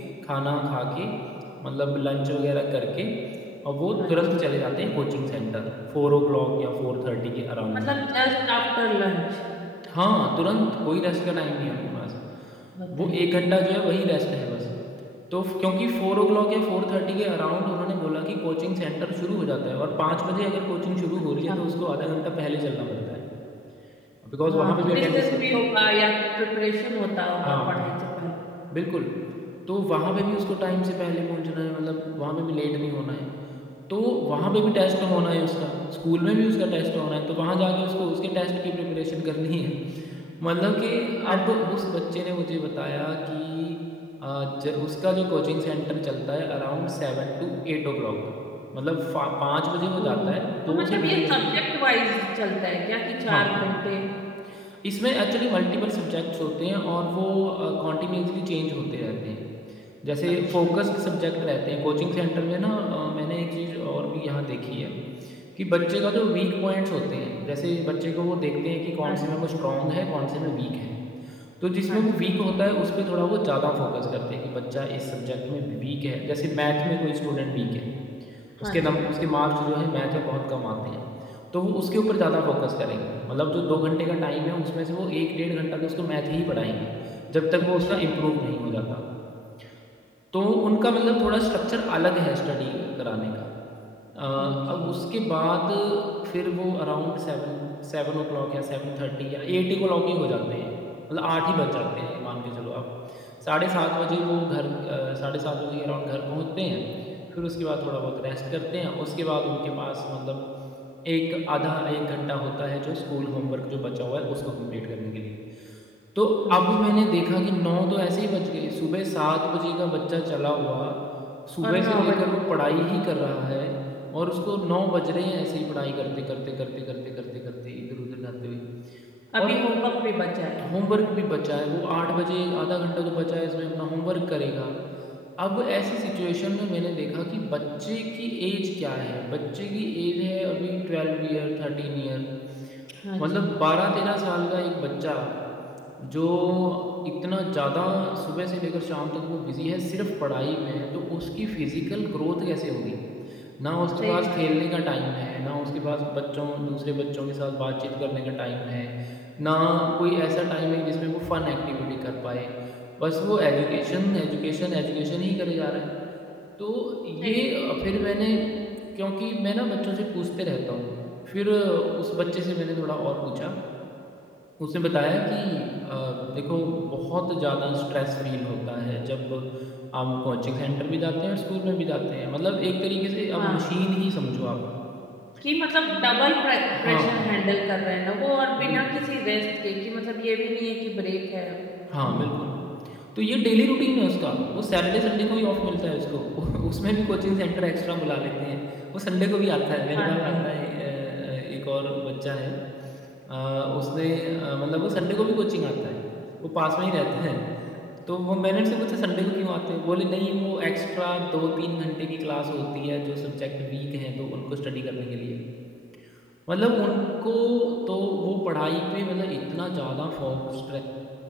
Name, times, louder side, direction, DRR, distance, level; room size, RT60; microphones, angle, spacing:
voice 1, 0.2-1.1 1.6-3.1 3.6-5.6 5.9-7.8 9.9-12.1 12.9-14.7 15.3-23.2 24.3-25.4 27.4-27.7 28.7-29.1 29.7-33.3 33.9-43.8 44.2-48.2 48.7-51.4 53.3-53.5 54.5-59.4 60.0-64.9 65.2-70.9 71.6-77.9 78.6-81.0 81.5-86.9 87.3-89.0 89.6-89.7 90.3-93.5 94.1-97.6 97.8-100.7 101.1-102.8 103.1-106.8 107.3-110.4 111.0-115.3 116.1-121.0 121.5-123.7 124.1-128.6 129.4-129.6 130.7-134.7 135.4-142.2 142.7-142.8 143.2-145.4 146.0-152.9 153.3-162.5 163.0-165.9 166.6-168.5 168.9-170.9 171.3-173.5 174.6-179.4 179.9-184.6 186.8-187.1 188.6-188.8 191.9-192.5 192.9-198.6 198.9-202.5 203.3-206.0 206.4-207.4 208.1-215.4 216.5-220.8, left 1 dB, ahead, -3 dB, 1.6 m, -26 dB
voice 2, 7.7-9.4 12.7-13.3 21.5-21.6 24.5-28.4 41.2-41.4 50.0-54.0 60.3-60.7 69.0-69.2 71.9-72.2 78.6-79.0 87.9-88.0 94.4-94.9 104.1-104.2 116.5-116.6 121.6-122.2 129.3-130.6 143.0-143.5 154.0-154.4 164.1-164.2 167.2-167.3 183.3-183.7 185.4-191.6 192.0-192.2 199.9-200.4, left 1 dB, 15° left, -6 dB, 1.1 m, -26 dB
10.0 x 8.0 x 9.6 m, 2.9 s
head